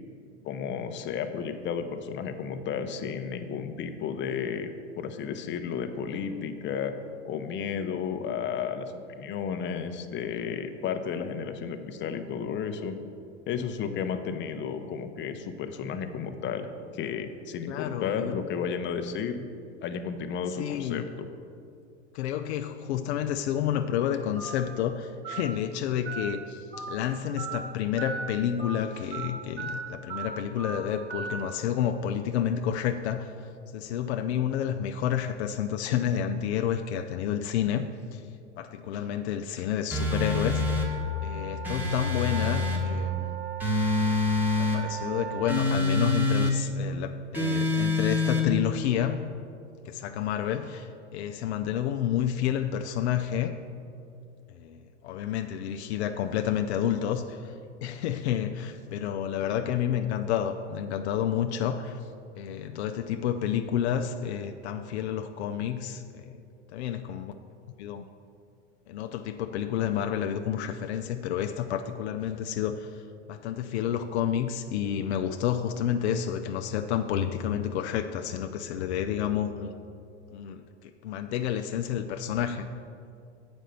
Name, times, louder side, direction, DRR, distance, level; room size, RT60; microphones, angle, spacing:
voice 1, 0.4-4.7 5.0-7.0 7.2-12.9 13.5-19.5 19.8-21.3, left 7 dB, 35° left, 8 dB, 0.7 m, -33 dB
voice 2, 17.7-18.4 20.5-21.0 22.1-38.2 38.6-41.0 41.2-43.4 43.9-44.3 44.6-49.2 49.9-53.5 54.5-57.5 57.8-62.0 62.4-66.3 66.7-67.3 67.8-68.0 68.9-79.7 80.3-82.7, left 9 dB, 70° left, 6 dB, 0.5 m, -30 dB
Telephone, 24.4-24.5 25.2-25.4 26.0-26.2 26.7-26.9 27.4-27.6 28.0-28.2 28.6-28.8 29.1-29.3 29.6-29.7 30.1-30.3 30.6-30.8 31.1-31.3, right 5 dB, 30° right, 1.3 m, -36 dB
sound 1, 39.9-40.9 41.6-42.8 43.6-44.8 45.5-46.6 47.3-48.5, left 3 dB, 5° right, 1.2 m, -26 dB
sound 2, 40.0-45.6, right 7 dB, 70° right, 1.8 m, -39 dB
7.4 x 5.2 x 6.7 m, 2.4 s
hypercardioid pair, 95°, 35 cm